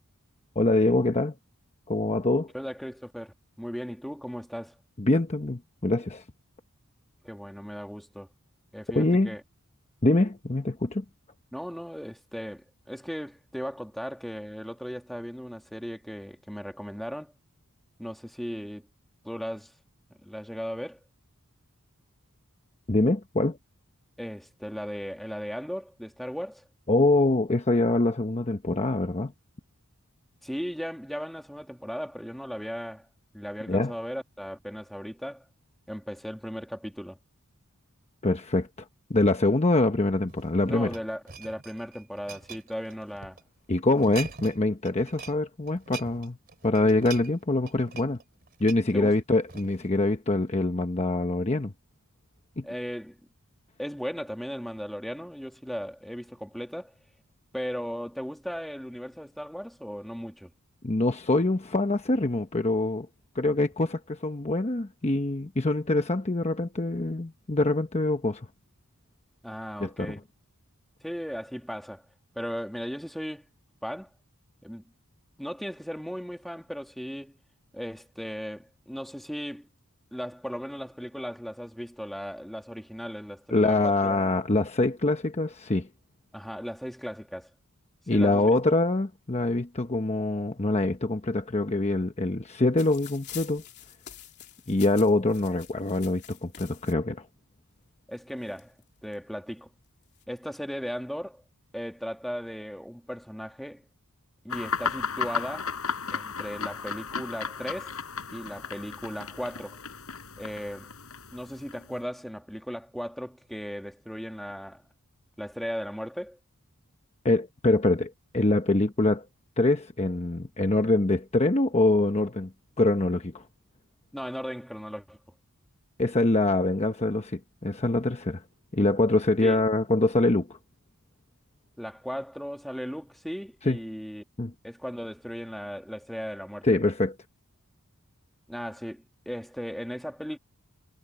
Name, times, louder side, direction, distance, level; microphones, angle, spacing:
voice 1, 0.6-1.3 1.9-2.5 5.0-6.2 8.9-9.3 10.0-11.0 22.9-23.6 26.9-29.3 33.7-33.9 38.2-38.7 39.1-40.9 43.7-46.4 46.6-48.2 48.6-51.7 52.6-52.7 60.8-63.1 63.3-68.5 69.8-70.1 83.5-85.9 88.1-93.6 94.7-97.3 117.2-119.3 119.6-122.5 122.8-123.4 126.0-128.4 128.7-130.6 133.7-133.8 134.4-134.5 136.6-137.1, left 2 dB, 30° left, 1.0 m, -24 dB
voice 2, 2.5-4.8 7.2-8.3 8.7-9.4 11.5-17.3 18.0-18.9 19.2-19.7 20.2-21.0 24.2-26.6 30.4-33.1 33.3-35.5 35.9-37.2 40.6-43.4 48.9-49.2 52.6-53.2 53.8-56.9 57.5-60.5 69.4-70.2 71.0-72.0 72.4-73.5 73.8-74.1 74.6-74.8 75.4-77.4 77.7-79.7 80.1-84.4 86.3-87.5 88.1-88.5 98.1-98.7 99.0-99.7 100.3-101.4 101.7-103.9 104.4-105.7 106.1-107.9 108.3-109.8 110.4-110.9 111.3-114.8 115.4-116.4 124.1-125.2 129.4-129.6 131.8-134.2 134.6-136.7 138.5-140.4, equal, ahead, 2.2 m, -37 dB
sound 1, 40.3-43.4 43.9-44.6 44.8-45.4 45.7-49.9 50.5-50.7, right 5 dB, 45° right, 3.2 m, -44 dB
sound 2, 92.8-96.9 97.8-97.9 98.2-99.1 99.9-100.2, left 11 dB, 50° left, 3.1 m, -47 dB
sound 3, 104.5-112.0, left 6 dB, 70° left, 6.1 m, -35 dB
head